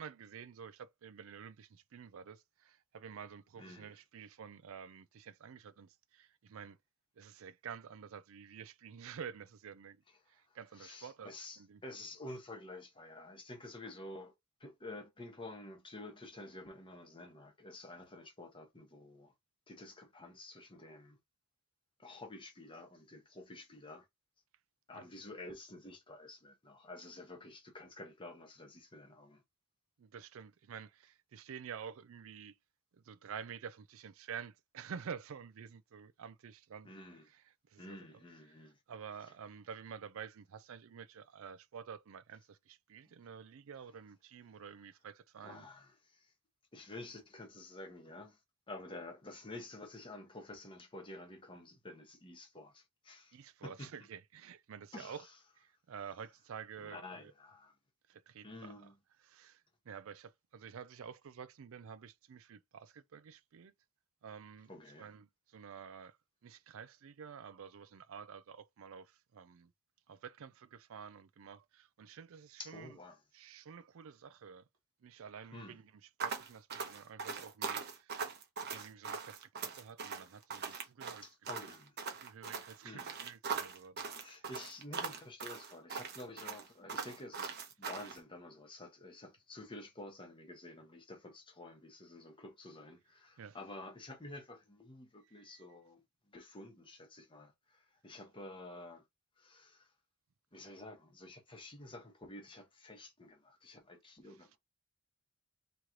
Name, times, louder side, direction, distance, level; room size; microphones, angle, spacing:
voice 1, 0.0-6.8 7.2-10.0 10.3-11.8 24.9-25.0 30.0-32.6 32.9-36.9 37.3-37.4 37.7-38.0 38.9-45.6 53.3-55.3 55.6-57.3 58.1-58.8 59.2-63.7 64.2-64.7 65.0-66.2 66.4-69.7 70.1-73.0 73.3-74.6 75.0-75.9 76.2-78.2 78.7-81.3 82.1-84.0 93.4-93.6 95.3-95.6, right 7 dB, 65° right, 0.4 m, -50 dB
voice 2, 3.6-4.0 10.5-14.3 14.6-19.3 19.7-21.2 22.0-24.1 24.9-29.4 36.8-37.3 37.8-38.8 39.2-39.3 45.4-46.3 46.7-48.4 48.7-53.9 54.9-55.2 56.8-57.7 58.4-59.0 64.7-65.1 72.6-73.2 75.5-75.8 80.6-80.9 81.2-81.9 82.8-83.2 84.0-99.0 99.4-99.9 100.5-104.6, left 2 dB, 20° left, 1.0 m, -50 dB
sound 1, 76.2-88.2, right 5 dB, 45° right, 0.9 m, -41 dB
3.1 x 2.9 x 3.7 m
head